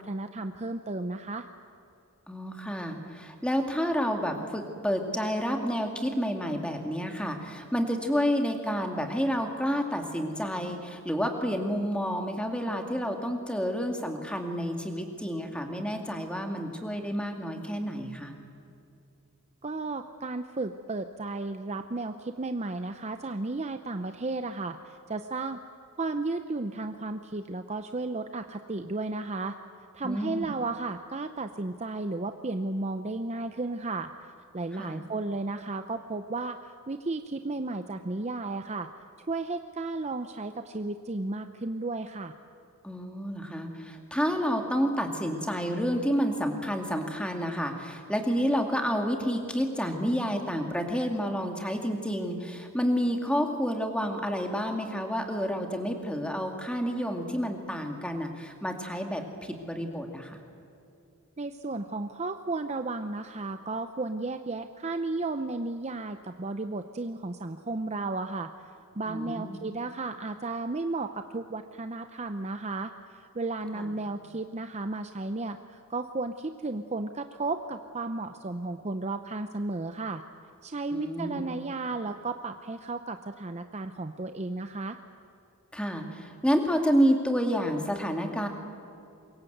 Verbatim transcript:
ฒนธรรมเพิ่มเติมนะคะ อ๋อค่ะแล้วถ้าเราแบบฝึกเปิดใจรับแนวคิดใหม่ๆแบบเนี้ยค่ะมันจะช่วยในการแบบให้เรากล้าตัดสินใจหรือว่าเปลี่ยนมุมมองไหมคะเวลาที่เราต้องเจอเรื่องสำคัญในชีวิตจริงอะค่ะไม่แน่ใจว่ามันช่วยได้มากน้อยแค่ไหนคะก็การฝึกเปิดใจรับแนวคิดใหม่ๆนะคะจากนิยายต่างประเทศอะค่ะจะสร้างความยืดหยุ่นทางความคิดแล้วก็ช่วยลดอคติด้วยนะคะอืทำให้เรามอะค่ะกล้าตัดสินใจหรือว่าเปลี่ยนมุมมองได้ง่ายขึ้นค่ะหลายๆคค่ะ นเลยนะคะก็พบว่าวิธีคิดใหม่ๆจากนิยายอะค่ะช่วยให้กล้าลองใช้กับชีวิตจริงมากขึ้นด้วยค่ะ อ๋อเหรอคะถ้าเราต้องตัดสินใจเรื่องที่มันสำคัญสำคัญน่ะค่ะแล้วทีนี้เราก็เอาวิธีคิดจากนิยายต่างประเทศมาลองใช้จริงๆมันมีข้อควรระวังอะไรบ้างไหมคะว่าเออเราจะไม่เผลอเอาค่านิยมที่มันต่างกันน่ะมาใช้แบบผิดบริบทอะค่ะในส่วนของข้อควรระวังนะคะก็ควรแยกแยะค่านิยมในนิยายกับบริบทจริงของสังคมเราอะค่ะบาอ๋องแนวคิดอะค่ะอาจจะไม่เหมาะกับทุกวัฒนธรรมนะคะเวลานำแนค่ะวคิดนะคะมาใช้เนี่ยก็ควรคิดถึงผลกระทบกับความเหมาะสมของคนรอบข้างเสมอค่ะใช้อืวิจารณญามณแล้วก็ปรับให้เข้ากับสถานการณ์ของตัวเองนะคะ ค่ะงั้นพอจะมีตัวอย่างสถานการณ์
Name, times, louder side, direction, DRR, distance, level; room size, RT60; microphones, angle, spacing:
voice 1, 0.0-1.5 19.6-25.6 26.0-29.6 29.9-38.9 39.3-42.3 61.4-68.7 69.0-80.2 80.6-85.0, right 3 dB, 30° right, 8 dB, 0.7 m, -34 dB
voice 2, 2.3-18.4 30.0-30.5 34.8-35.0 42.8-60.4 69.1-69.6 73.7-74.0 80.9-81.5 85.7-88.5, equal, 5° left, 3 dB, 2.3 m, -29 dB
25.5 x 22.5 x 8.0 m, 2.7 s
head